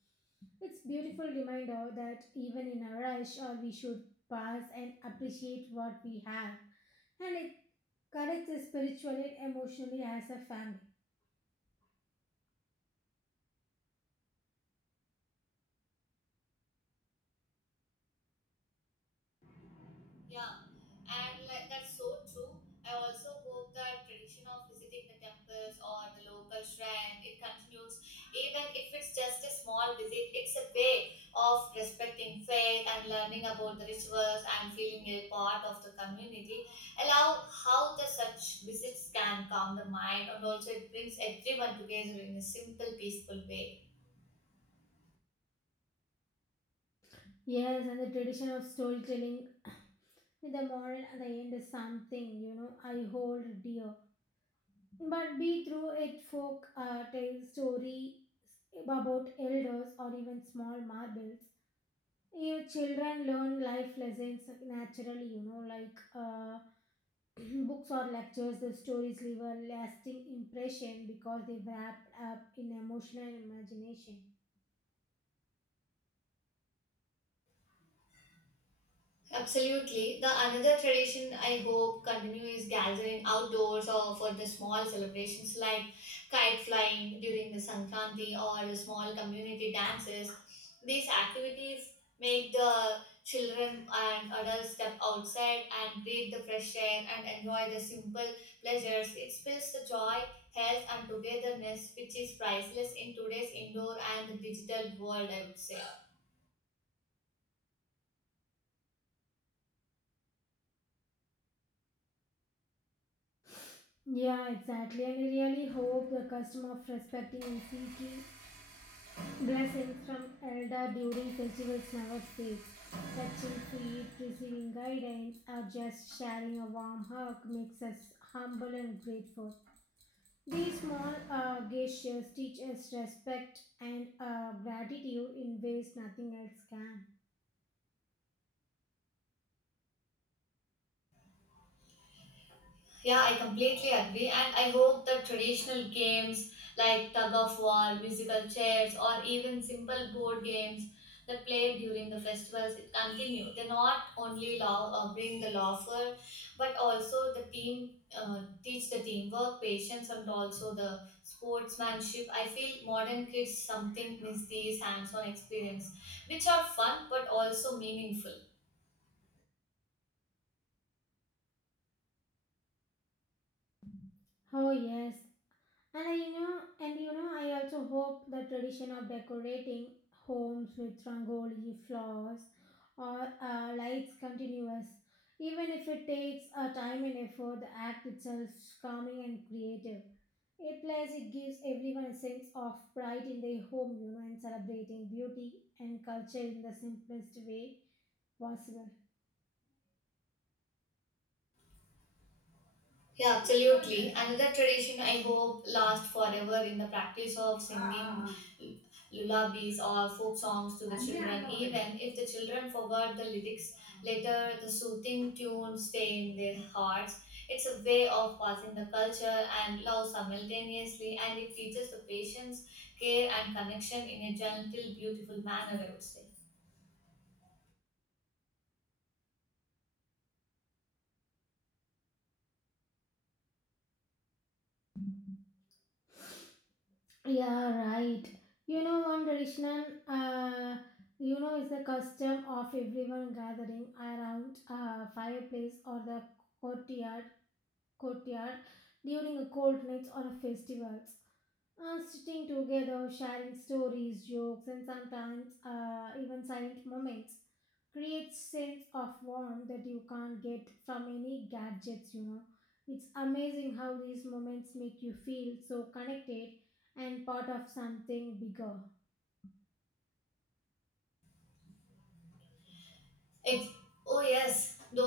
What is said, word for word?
It's beautiful reminder that even in a rush, or we should pause and appreciate what we have, and it connects us spiritually and emotionally as a family. Yeah, and like that's so true. I also hope that tradition of visiting the temples or the local shrine it continues, even if it's just a small visit. It's a way of respecting faith and learning about the rituals and feeling a part of the community. Allow how the such visits can calm the mind and also it brings everyone together in a simple, peaceful way. Yes, and the tradition of storytelling with the moral at the end is something, you know, I hold dear. But be through it folk uh, tale story about elders or even small marbles. Your children learn life lessons naturally, you know, like uh, books or lectures. The stories leave a lasting impression because they wrapped up in emotional imagination. Absolutely. The another tradition I hope continue is gathering outdoors or for the small celebrations like kite flying during the Sankranti or the small community dances. These activities make the children and adults step outside and breathe the fresh air and enjoy the simple pleasures. It spills the joy, health, and togetherness, which is priceless in today's indoor and digital world, I would say. Yeah, exactly. And I really hope the custom of respecting and seeking blessings from elder during festivals never fades. Touching feet, receiving guidance, or just sharing a warm hug makes us humble and grateful. These small uh, gestures teach us respect and uh, gratitude in ways nothing else can. Yeah, I completely agree, and I hope that traditional games like tug of war, musical chairs, or even simple board games that played during the festivals it continue. They not only law, uh, bring the laughter, but also the team uh, teach the teamwork, patience, and also the sportsmanship. I feel modern kids something miss these hands-on experience, which are fun but also meaningful. Oh yes, and I you know, and you know, I also hope the tradition of decorating homes with rangoli, flowers, or uh, lights continues. Even if it takes a time and effort, the act itself is calming and creative. It plus it gives everyone a sense of pride in their home, you know, and celebrating beauty and culture in the simplest way possible. Yeah, absolutely. Another tradition I hope lasts forever in the practice of singing lullabies or folk songs to the children. Even if the children forgot the lyrics later, the soothing tunes stay in their hearts. It's a way of passing the culture and love simultaneously, and it teaches the patience, care, and connection in a gentle, beautiful manner, I would say. Yeah, right. You know, one traditional, uh, you know, is the custom of everyone gathering around a fireplace or the courtyard, courtyard during a cold nights or a festivals. Uh, sitting together, sharing stories, jokes, and sometimes uh, even silent moments creates sense of warmth that you can't get from any gadgets. You know, it's amazing how these moments make you feel so connected and part of something bigger. Ex- oh, yes.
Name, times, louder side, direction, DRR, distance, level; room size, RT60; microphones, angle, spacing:
voice 1, 0.6-4.0 4.3-6.6 7.2-7.5 8.1-10.8 47.1-49.8 50.4-54.0 55.0-58.1 58.7-61.4 62.3-66.6 67.4-74.2 113.4-113.8 114.1-118.2 119.4-122.6 123.2-128.0 128.2-129.5 130.5-133.4 133.8-137.0 173.8-174.1 174.5-175.2 175.9-184.9 185.4-190.0 190.6-197.7 198.4-198.9 235.0-235.4 236.1-236.5 237.2-238.3 238.7-240.9 241.2-246.3 246.6-247.2 248.0-251.0 251.8-257.2 257.9-262.4 262.9-266.5 267.0-268.8, left 1 dB, 15° left, -1 dB, 0.3 m, -40 dB
voice 2, 19.6-22.6 22.8-24.6 24.9-43.7 79.3-91.8 92.2-93.0 93.3-100.3 100.5-105.9 142.1-142.3 142.9-161.1 161.4-168.4 203.1-226.2 272.7-272.9 273.4-275.0, left 1 dB, 35° left, -3 dB, 1.0 m, -35 dB
sound 1, 115.7-116.6 117.1-132.1, right 3 dB, 55° right, 0.9 m, -50 dB
3.0 x 2.8 x 3.6 m, 0.43 s
head